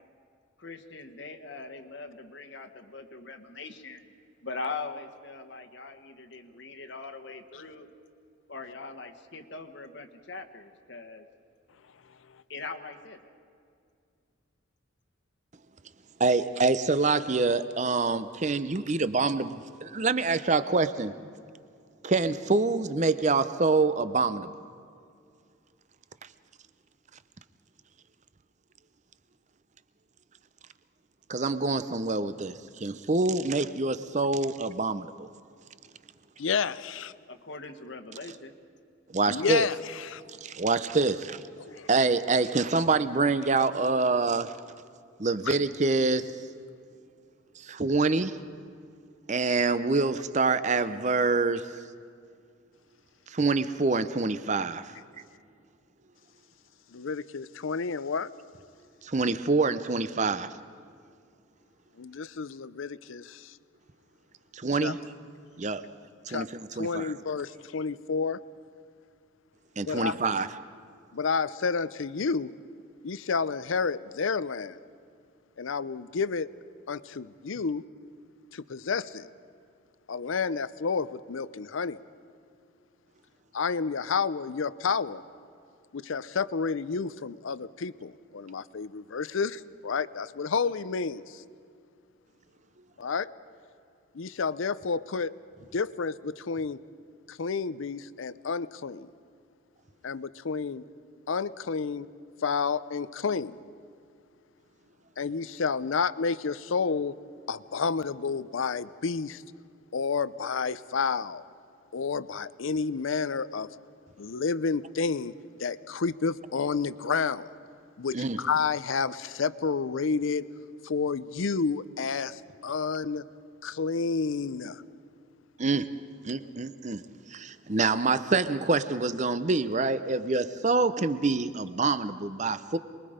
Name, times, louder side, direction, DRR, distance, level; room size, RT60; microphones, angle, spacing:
voice 1, 0.6-4.1 4.4-7.9 8.5-11.3 12.5-13.2 37.3-38.5, left 3 dB, 60° left, 5 dB, 1.3 m, -41 dB
voice 2, 16.2-21.1 22.0-24.5 31.3-35.3 39.1-39.7 40.4-41.4 41.9-44.5 45.2-46.3 47.6-48.4 49.3-51.7 53.3-54.9 59.0-60.5 64.5-65.0 65.6-65.8 66.3-67.1 69.8-70.5 118.1-118.4 125.6-125.9 126.2-127.0 127.3-132.8, right 3 dB, 35° right, 13 dB, 0.7 m, -26 dB
voice 3, 36.4-37.1 39.3-40.2 41.6-41.9 56.9-58.3 62.0-63.6 64.8-64.9 66.3-66.5 66.8-68.4 69.8-70.2 71.1-72.5 73.0-74.8 75.6-76.5 76.9-77.8 78.5-79.3 80.1-82.0 83.5-85.2 85.9-91.4 93.0-93.3 94.1-95.3 95.7-96.8 97.3-99.1 100.0-100.8 101.3-102.1 102.4-103.6 105.2-107.2 107.5-109.4 109.9-111.4 111.9-113.7 114.2-115.3 115.6-117.5 118.0-120.5 120.8-123.2 123.6-124.8, left 5 dB, 75° left, 16 dB, 0.6 m, -30 dB
27.5 x 21.5 x 5.1 m, 2.3 s
head